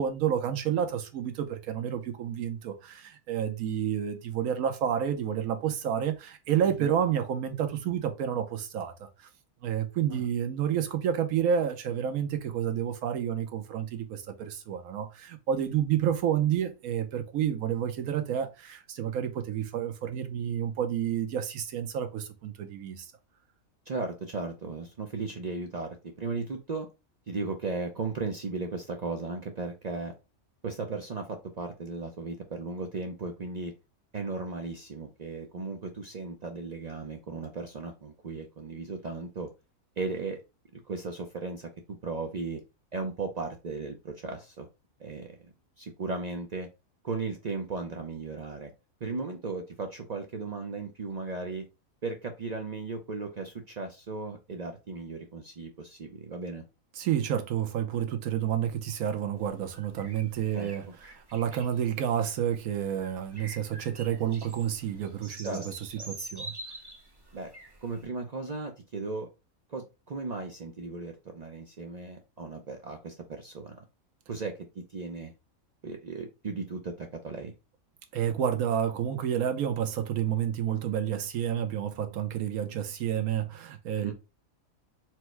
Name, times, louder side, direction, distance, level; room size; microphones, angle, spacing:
voice 1, 0.0-9.3 9.6-23.1 57.0-65.7 66.1-66.5 78.1-84.1, right 9 dB, 85° right, 1.2 m, -30 dB
voice 2, 23.9-26.9 27.3-30.1 30.6-33.7 34.1-39.5 40.0-40.4 40.9-41.7 42.0-42.6 42.9-44.7 45.0-45.4 45.8-46.7 47.0-48.7 49.0-51.7 52.0-56.6 60.5-60.7 65.4-65.6 66.0-66.1 67.3-67.5 67.8-69.3 69.7-73.8 74.3-74.5 74.9-75.3 75.8-77.5 84.0-84.1, right 3 dB, 70° right, 0.4 m, -36 dB
Birds chirping in spring season, 59.4-68.0, right 2 dB, 20° right, 0.7 m, -46 dB
4.5 x 2.0 x 4.4 m
omnidirectional pair, 1.5 m